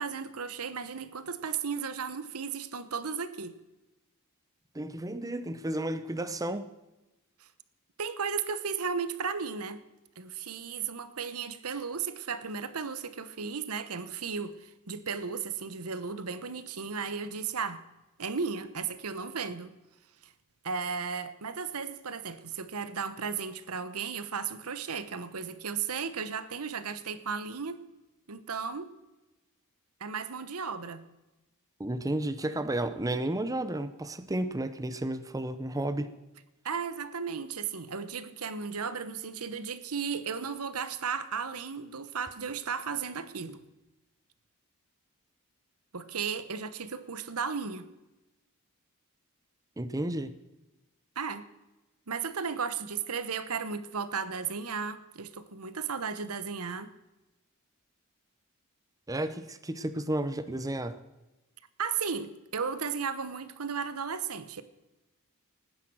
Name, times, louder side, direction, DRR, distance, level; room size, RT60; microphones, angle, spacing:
voice 1, 0.0-3.6 8.0-9.8 10.2-17.8 18.2-19.7 20.2-20.3 20.6-27.8 28.3-28.9 30.0-31.0 36.6-43.6 45.9-47.9 51.1-51.5 52.1-56.9 61.8-64.6, right 6 dB, 85° right, 13 dB, 1.1 m, -35 dB
voice 2, 4.7-6.7 31.8-36.1 49.8-50.3 59.1-61.0, right 1 dB, 15° right, 12 dB, 0.7 m, -32 dB
19.0 x 9.7 x 6.2 m, 1.0 s
head